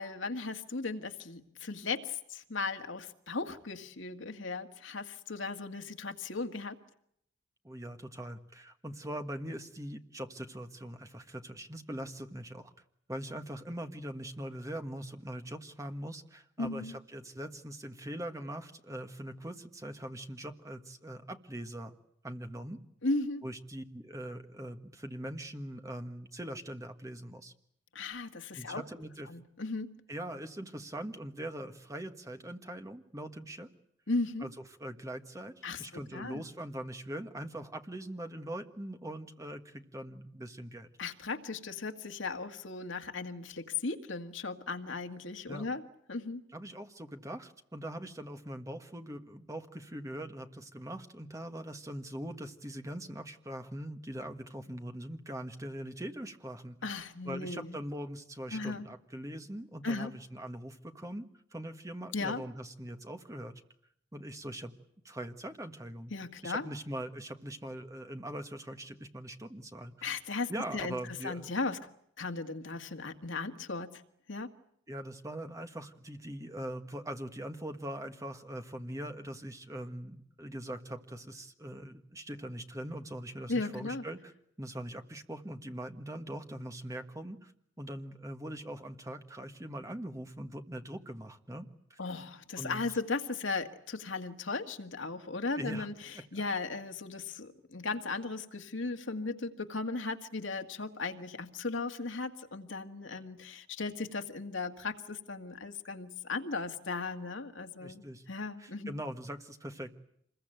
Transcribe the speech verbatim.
Äh, wann hast du denn das l zuletzt mal aufs Bauchgefühl gehört? Hast du da so 'ne Situation gehabt? Oh ja, total. Und zwar bei mir ist die Jobsituation einfach kritisch. Das belastet mich auch, weil ich einfach immer wieder mich neu bewerben muss und neue Jobs haben muss. Aber ich Mhm. habe jetzt letztens den Fehler gemacht, äh, für 'ne kurze Zeit habe ich 'n Job als, äh, Ableser angenommen, wo Mhm. ich die, äh, äh für die Menschen, ähm, Zählerstände ablesen muss. Ah, das ist Und ja ich auch hatte mit der F interessant. Mhm. ja, ist interessant und wäre freie Zeiteinteilung laut dem Chef, Mhm. also f äh, Gleitzeit. Ach Ich könnte sogar. losfahren, wann ich will, einfach ablesen bei den Leuten und, äh, kriege dann 'n bisschen Geld. Ach praktisch, das hört sich ja auch so nach einem flexiblen Job an eigentlich, Ja, oder? Mhm. habe ich auch so gedacht und da habe ich dann auf mein Bauchvorge Bauchgefühl gehört und habe das gemacht und da war das dann so, dass diese ganzen Absprachen, die da getroffen worden sind, gar nicht der Realität entsprachen. Ach Weil ich habe ne. dann morgens zwei Stunden Aha. abgelesen und dann habe Aha. ich 'n Anruf bekommen von der Firma: „Ja, Ja. warum hast 'n jetzt aufgehört?“ Und ich so: „Ich habe freie Zeiteinteilung. Ja, Ich habe klar. nicht mal ich habe nicht mal äh, im Arbeitsvertrag steht nicht mal 'ne Stundenzahl.“ Ach, das ist Ja, ja aber interessant. wir Ja, was kam dir denn da für 'n An 'ne Antwort? Ja? Ja, das war dann einfach die die, äh v also die Antwort war einfach, äh, von mir, dass ich, ähm, gesagt habe, das ist äh, steht da nicht drin und so habe ich mir das nicht Ja, genau. vorgestellt und das war nicht abgesprochen und die meinten dann: „Doch, da muss mehr kommen.“ Und dann, äh, wurde ich auch am Tag drei, viermal angerufen und wurde mehr Druck gemacht, ne? Oh, das Und also, das ist ja total enttäuschend auch, oder? Wenn Ja. man ja, äh, so das 'n ganz anderes Gefühl vermittelt bekommen hat, wie der Job eigentlich abzulaufen hat und dann, ähm, stellt sich das in der Praxis dann als ganz anders dar, ne? Also Richtig. ja, mhm. Genau, du sagst es perfekt.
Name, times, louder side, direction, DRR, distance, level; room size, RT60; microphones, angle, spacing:
voice 1, 0.0-6.8 16.6-17.0 23.0-23.4 28.0-28.8 29.3-29.9 34.1-34.5 35.6-36.4 41.0-45.8 46.1-46.4 56.8-57.7 58.5-58.8 59.8-60.1 62.1-62.4 66.1-66.7 70.0-71.8 72.2-73.9 74.3-74.5 83.5-84.0 92.0-109.0, left 3 dB, 75° left, 6 dB, 1.9 m, -36 dB
voice 2, 7.6-12.7 13.1-21.9 22.2-22.8 23.4-27.5 28.6-29.3 30.1-33.7 34.4-34.5 34.8-40.9 45.5-45.7 46.5-56.8 57.2-63.6 64.1-64.7 65.0-66.1 66.4-70.1 70.5-71.5 74.9-84.3 84.6-87.5 87.8-92.0 92.6-92.8 95.6-95.9 96.1-96.4 107.8-108.2 108.6-109.9, right 1 dB, 15° right, 7 dB, 1.5 m, -42 dB
26.5 x 21.5 x 9.1 m, 0.72 s
head